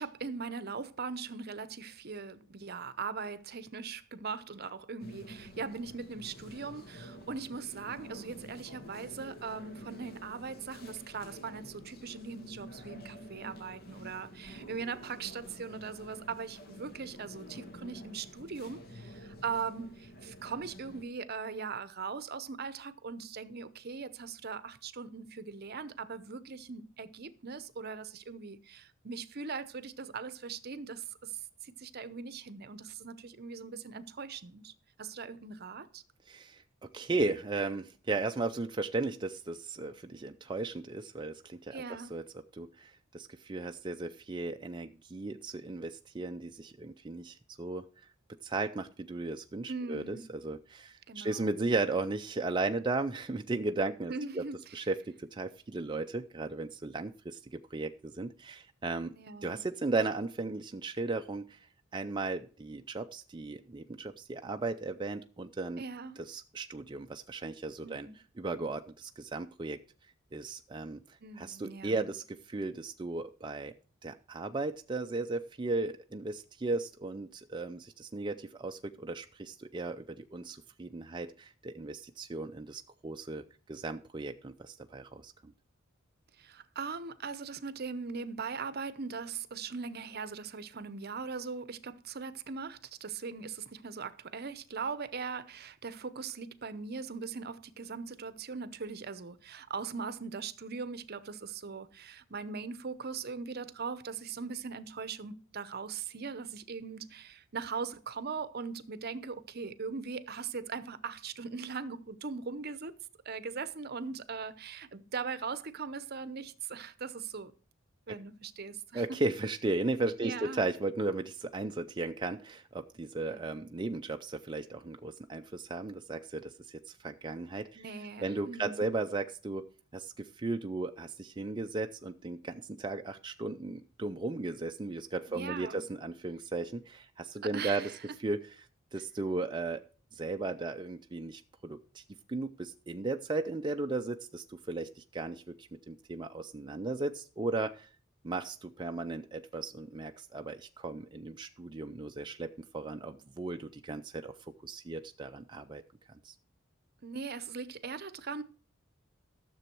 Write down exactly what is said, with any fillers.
Ich habe in meiner Laufbahn schon relativ viel, ja, Arbeit technisch gemacht und auch irgendwie, ja, bin ich mitten im Studium. Und ich muss sagen, also jetzt ehrlicherweise ähm, von den Arbeitssachen, das klar, das waren jetzt so typische Nebenjobs wie im Café arbeiten oder irgendwie in einer Packstation oder sowas. Aber ich wirklich, also tiefgründig im Studium, ähm, komme ich irgendwie äh, ja raus aus dem Alltag und denke mir, okay, jetzt hast du da acht Stunden für gelernt, aber wirklich ein Ergebnis oder dass ich irgendwie mich fühle, als würde ich das alles verstehen, das, es zieht sich da irgendwie nicht hin. Und das ist natürlich irgendwie so ein bisschen enttäuschend. Hast du da irgendeinen Rat? Okay, ähm, ja, erstmal absolut verständlich, dass das äh, für dich enttäuschend ist, weil es klingt ja einfach Ja, so, als ob du das Gefühl hast, sehr, sehr viel Energie zu investieren, die sich irgendwie nicht so bezahlt macht, wie du dir das wünschen würdest. mm, Also stehst du genau. mit Sicherheit auch nicht alleine da mit den Gedanken. Also ich glaube, das beschäftigt total viele Leute, gerade wenn es so langfristige Projekte sind. Ähm, du Ja. hast jetzt in deiner anfänglichen Schilderung einmal die Jobs, die Nebenjobs, die Arbeit erwähnt und dann Ja. das Studium, was wahrscheinlich ja so dein Mhm. übergeordnetes Gesamtprojekt ist. Ähm, hast du Mhm. eher Ja. das Gefühl, dass du bei der Arbeit da sehr, sehr viel investierst und ähm, sich das negativ auswirkt, oder sprichst du eher über die Unzufriedenheit der Investition in das große Gesamtprojekt und was dabei rauskommt? Ähm, also das mit dem Nebenbeiarbeiten, das ist schon länger her. Also das habe ich vor einem Jahr oder so, ich glaube, zuletzt gemacht. Deswegen ist es nicht mehr so aktuell. Ich glaube eher, der Fokus liegt bei mir so ein bisschen auf die Gesamtsituation. Natürlich, also Ausmaßen das Studium. Ich glaube, das ist so mein Main-Fokus irgendwie da drauf, dass ich so ein bisschen Enttäuschung daraus ziehe, dass ich eben nach Hause komme und mir denke, okay, irgendwie hast du jetzt einfach acht Stunden lang dumm rumgesitzt, äh, gesessen und äh, dabei rausgekommen ist da nichts. Das ist so, wenn du verstehst. Okay, verstehe. Ne, verstehe ich Ja, total. Ich wollte nur, damit ich so einsortieren kann, ob diese, ähm, Nebenjobs da vielleicht auch einen großen Einfluss haben. Das sagst du ja, das ist jetzt Vergangenheit. ne, Wenn du gerade mhm. selber sagst, du hast das Gefühl, du hast dich hingesetzt und den ganzen Tag acht Stunden dumm rumgesessen, wie du es gerade formuliert Ja. hast in Anführungszeichen. Hast du denn da das Gefühl, dass du, äh, selber da irgendwie nicht produktiv genug bist in der Zeit, in der du da sitzt, dass du vielleicht dich gar nicht wirklich mit dem Thema auseinandersetzt? Oder machst du permanent etwas und merkst aber, ich komme in dem Studium nur sehr schleppend voran, obwohl du die ganze Zeit auch fokussiert daran arbeiten kannst? Ne, es liegt eher daran.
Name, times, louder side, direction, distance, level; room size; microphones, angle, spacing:
voice 1, 0.0-31.3 31.6-34.7 35.0-36.0 41.7-42.1 49.7-50.3 51.1-51.6 54.1-54.8 59.1-59.6 65.8-66.2 67.8-68.2 71.2-72.0 86.4-113.0 113.2-117.5 118.1-119.0 120.2-120.6 123.2-123.6 127.8-128.8 135.3-135.7 137.4-137.9 157.0-158.4, right 5 dB, 50° right, 0.8 m, -40 dB
sound 1, 5.0-21.0, equal, 50° left, 1.5 m, -49 dB
voice 2, 36.3-36.6 36.9-47.8 48.4-54.4 54.7-59.1 59.4-61.7 61.9-65.8 66.2-68.1 68.4-69.8 70.3-73.7 74.0-85.3 118.1-118.2 118.9-127.8 128.2-129.6 129.9-137.9 138.2-138.4 138.9-139.8 140.1-142.0 142.3-147.9 148.2-152.5 152.7-154.3 154.6-155.8 156.2-156.3, right 3 dB, 25° right, 0.5 m, -36 dB
13.0 x 7.0 x 4.5 m
head